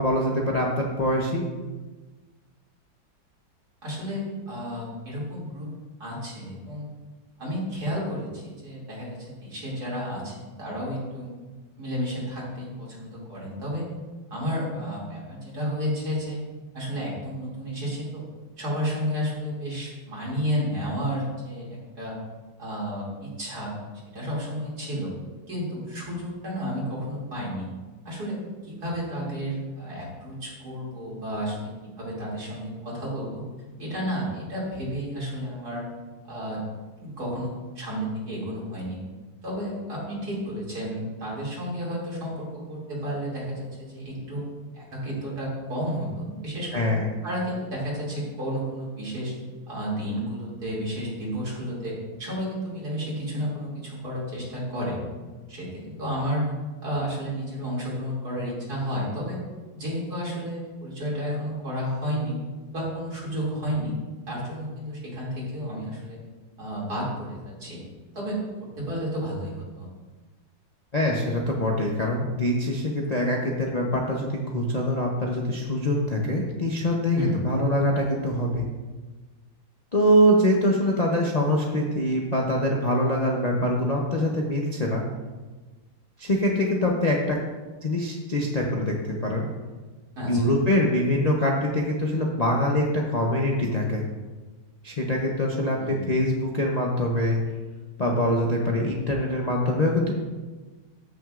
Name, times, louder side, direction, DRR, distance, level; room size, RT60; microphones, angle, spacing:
voice 1, 0.0-1.4 46.7-47.0 70.9-78.7 79.9-85.0 86.2-87.4 87.8-89.5 90.3-94.0 94.8-97.4 98.0-100.1, left 1 dB, 85° left, -2 dB, 0.3 m, -24 dB
voice 2, 3.8-5.7 6.0-6.8 7.4-11.3 11.8-13.9 14.3-16.4 16.7-18.2 18.6-22.1 22.6-23.8 24.1-25.1 25.5-27.7 28.0-28.4 28.6-31.7 32.0-33.4 33.8-35.9 36.3-36.6 37.0-39.0 39.4-44.4 44.7-46.9 47.2-49.3 49.7-55.0 55.5-56.5 56.8-59.4 59.7-62.4 62.7-64.0 64.3-66.2 66.6-67.8 68.1-68.4 68.8-69.9 77.1-77.4 90.2-90.7 95.7-96.2, equal, 55° right, -6 dB, 3.1 m, -31 dB
14.0 x 6.1 x 2.5 m, 1.3 s
omnidirectional pair, 2.0 m